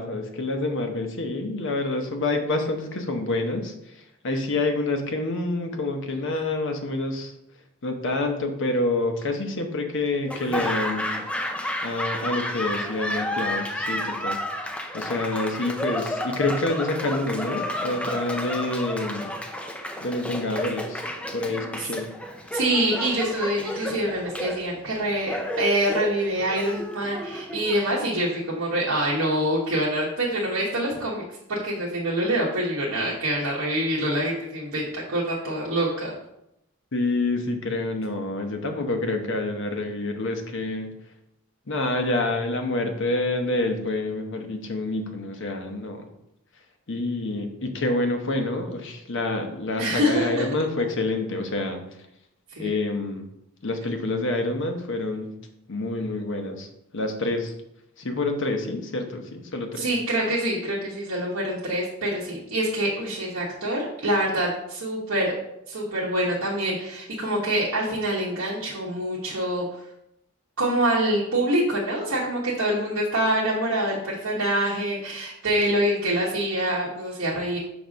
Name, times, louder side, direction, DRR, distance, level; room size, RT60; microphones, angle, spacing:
voice 1, 0.0-7.3 7.8-11.2 11.8-14.7 14.9-19.3 20.0-21.0 21.3-22.1 36.9-40.9 41.7-46.1 46.9-51.8 52.6-53.2 53.6-55.3 55.7-56.7 56.9-57.5 58.0-59.9, left 2 dB, 60° left, 4 dB, 0.9 m, -27 dB
Laughter / Applause, 10.3-28.4, left 1 dB, 5° left, 0.5 m, -31 dB
voice 2, 22.5-31.2 31.5-36.1 49.8-50.4 52.6-52.7 59.8-65.3 65.7-69.7 70.6-77.6, right 1 dB, 75° right, -6 dB, 1.2 m, -25 dB
6.0 x 3.5 x 5.1 m, 0.83 s
head